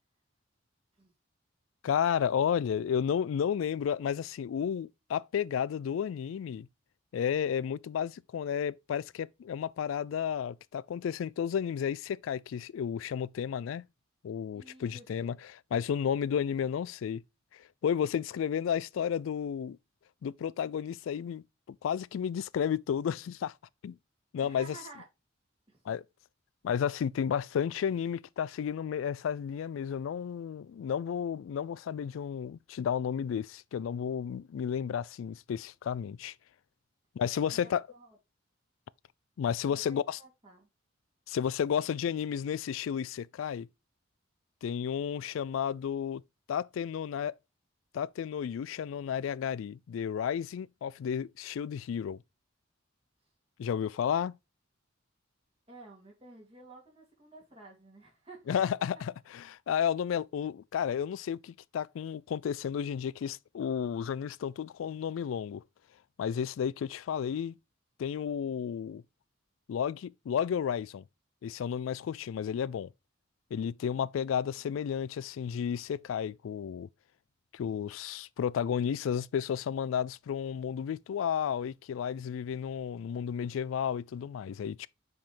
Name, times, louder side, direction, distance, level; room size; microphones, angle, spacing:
voice 1, 1.8-6.7 7.1-13.8 14.2-17.2 17.5-19.8 20.2-23.5 23.8-24.0 24.3-24.8 25.9-26.0 26.6-36.3 37.2-37.8 39.4-40.2 41.3-43.7 44.6-46.2 46.5-47.3 47.9-52.2 53.6-54.4 58.5-65.6 66.2-67.6 68.0-69.0 69.7-71.0 71.4-72.9 73.5-76.9 77.5-84.9, left 8 dB, 80° left, 0.3 m, -32 dB
voice 2, 14.5-15.3 24.4-25.0 25.7-25.8 37.5-38.2 39.7-40.7 55.7-58.5, right 2 dB, 30° right, 2.9 m, -52 dB
7.5 x 3.6 x 4.4 m
head